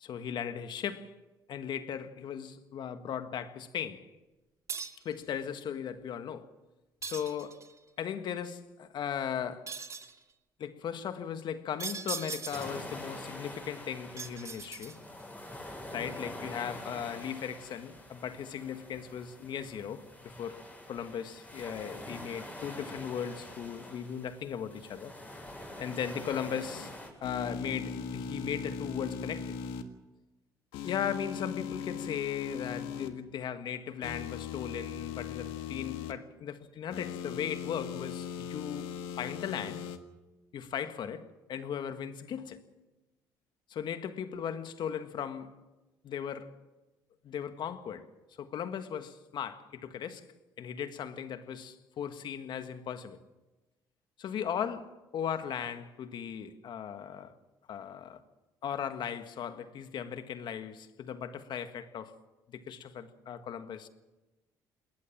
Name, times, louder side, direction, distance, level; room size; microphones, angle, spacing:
voice 1, 0.0-1.1 1.5-4.1 5.1-6.5 7.0-7.7 8.0-9.8 10.6-15.0 15.9-20.6 20.9-25.1 25.8-29.6 30.8-39.9 40.5-42.6 43.7-45.5 46.0-46.5 47.2-48.1 48.4-50.2 50.6-53.2 54.2-57.3 57.7-58.2 58.6-62.1 62.5-63.9, left 8 dB, 60° left, 1.6 m, -37 dB
sound 1, 4.7-5.1 7.0-7.8 9.7-10.2 11.8-12.9 14.2-15.2, right 5 dB, 35° right, 2.3 m, -40 dB
sound 2, 12.5-27.1, left 1 dB, 15° left, 7.9 m, -45 dB
sound 3, 27.2-29.8 30.7-33.1 34.0-36.1 36.9-40.0, left 7 dB, 85° left, 1.6 m, -39 dB
20.0 x 19.5 x 7.4 m
supercardioid pair, 70°, 9 cm